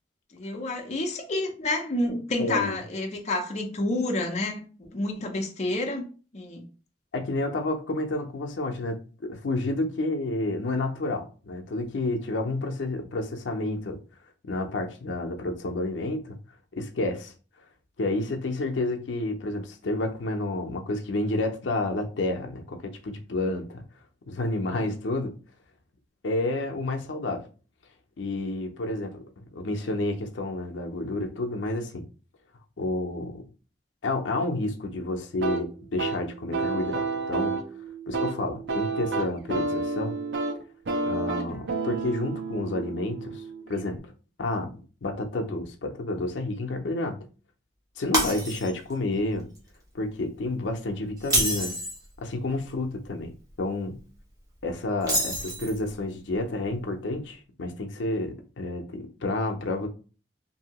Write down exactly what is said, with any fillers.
Eu a e seguir, né, hum, É, tentar evitar a fritura, né, muita besteira e é que nem eu tava comentando com você ontem, né? Fugir do que não é natural, né? Tudo que tiver algum proce- processamento na parte da, da produção do alimento, esquece. Que aí você tem certeza que, por exemplo, se você vai comendo uma coisa que vem direto da, da terra, né? Qualquer tipo de planta, os animais, tudo, é o mais saudável. E, por exemplo, eu mencionei a questão, né, da gordura e tudo, mas assim, o... é, um- há um risco de você deixar de comer carboidrato. Então, por isso que eu falo, tem que ter essa periodização, ah, porque junto com os alimentos, por exemplo, ah, batata doce. Batata doce é rica em carboidrato. Você não vai deixar de comer, porque tem bastante vitaminas, assim como fruta também. Então, essa, essas periodizações de dieta é importante, mas tem que ser, é, para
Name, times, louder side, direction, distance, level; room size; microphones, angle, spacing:
voice 1, 0.3-6.0 6.3-6.6, left 2 dB, 40° left, 0.5 m, -29 dB
voice 2, 2.4-2.8 7.1-14.0 14.4-16.4 16.7-17.3 18.0-23.9 24.3-25.4 26.2-27.5 28.2-32.0 32.8-33.5 34.0-37.6 38.1-40.1 41.0-43.4 43.7-44.1 44.4-47.2 48.0-49.5 49.9-51.8 52.2-54.0 54.6-59.9, left 2 dB, 85° left, 0.5 m, -30 dB
sound 1, 35.4-44.0, right 3 dB, 70° right, 0.6 m, -31 dB
Shatter, 48.1-48.9 49.3-49.6 51.2-52.0 55.0-55.9, right 1 dB, 20° right, 0.8 m, -27 dB
2.7 x 2.7 x 2.8 m
head